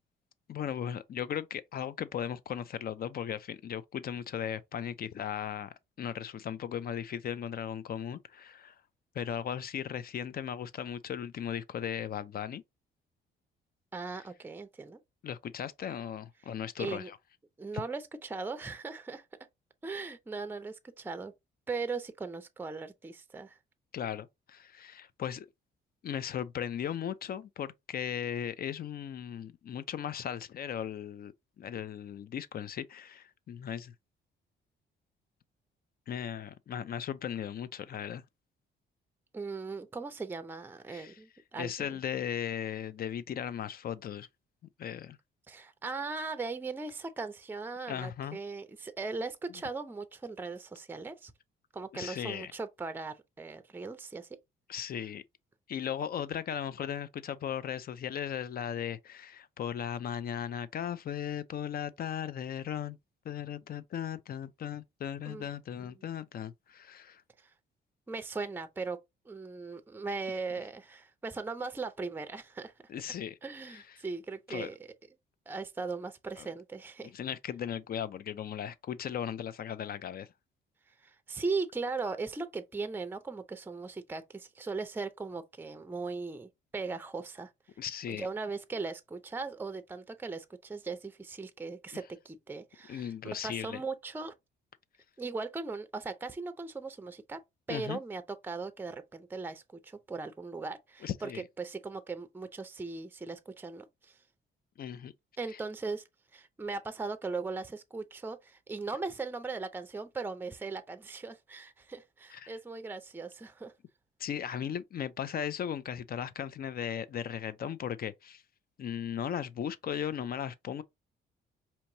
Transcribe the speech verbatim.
Bueno, pues yo creo que algo que podemos conocer los dos, porque al fin, yo escucho mucho de España y quizá nos resulta un poco más difícil encontrar algo en común, pero algo así reciente me gusta mucho el último disco de Bad Bunny. Ah, ok, entiendo. ¿Lo escuchaste o, o no es tu rollo? Eh, no lo he escuchado. No, no lo he escuchado, pero sí conozco al artista. Claro. Pues me sorprendió mucho porque es un- mucho más salsero el, el disco en sí. No es, me, me ha me ha sorprendido mucho, la verdad. Mm, ¿cómo se llama el Es el álbum? de Debí tirar más fotos. Eh, Ah, de ahí viene esa canción, la ajá, que s- eh, la he escuchado mucho en redes sociales, como que lo uso sí, mucho para eh, Reels y así. sí. Y luego otra que a lo mejor te han escuchado por redes sociales es la de Por la mañana café, por la tarde ron. Tara, ta, ta, ta, ta, tara, ta, ta, Mm, ta, ta. me suena, pero mm, me, me suena más la primera. Sí, Sí, creo pues que ha estado más presente. tienes que tener cuidado porque como la escuches luego no te la sacas de la cabeza. Sí, claro, es lo que tiene, ¿no? Como que su música, que sí suele ser como que muy pegajosa. Y ya Sí, una vez que la escuchas, o de tanto que la escuchas, ya es difícil que, que se te quite. Me pasó imposible. mucho, igual con un, o sea, casi no consumo su música, pero Ajá, me ha tocado que de repente la escucho por algún lugar, porque sí. pues sí, como que muchos sí, sí la escuchan, ¿no? Ujú. Entonces, me ha pasado que luego las escucho y no me sé el nombre de la canción, pero me sé la canción. Es muy gracioso. Sí, a mí le- me pasa eso con casi todas las canciones de, de reggaetón porque no las busco yo, no me las pongo,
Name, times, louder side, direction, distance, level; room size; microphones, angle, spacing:
voice 1, 0.5-8.8 9.1-12.6 15.2-17.2 23.9-25.5 26.0-33.9 36.1-38.2 40.9-41.2 41.6-44.3 44.8-45.2 47.9-48.4 51.9-52.5 54.7-55.2 55.7-63.0 63.2-67.2 72.9-73.4 73.7-73.8 74.5-74.7 76.4-76.5 77.0-80.3 87.8-88.3 92.9-93.8 97.7-98.0 101.0-101.4 104.8-105.1 112.3-112.5 114.2-118.4 118.8-120.8, left 9 dB, 50° left, 0.5 m, -37 dB
voice 2, 13.9-15.0 16.8-17.1 17.6-19.3 19.8-21.3 21.7-23.6 39.3-42.0 45.5-51.3 51.7-54.4 65.3-65.4 65.8-65.9 67.4-67.5 68.1-69.0 69.3-72.7 73.4-74.9 75.5-77.1 81.0-87.5 88.1-94.3 95.2-97.4 97.7-104.2 105.4-106.0 106.3-113.7, right 4 dB, 10° right, 0.5 m, -39 dB
4.4 x 2.9 x 2.6 m
cardioid pair, 90°, 20 cm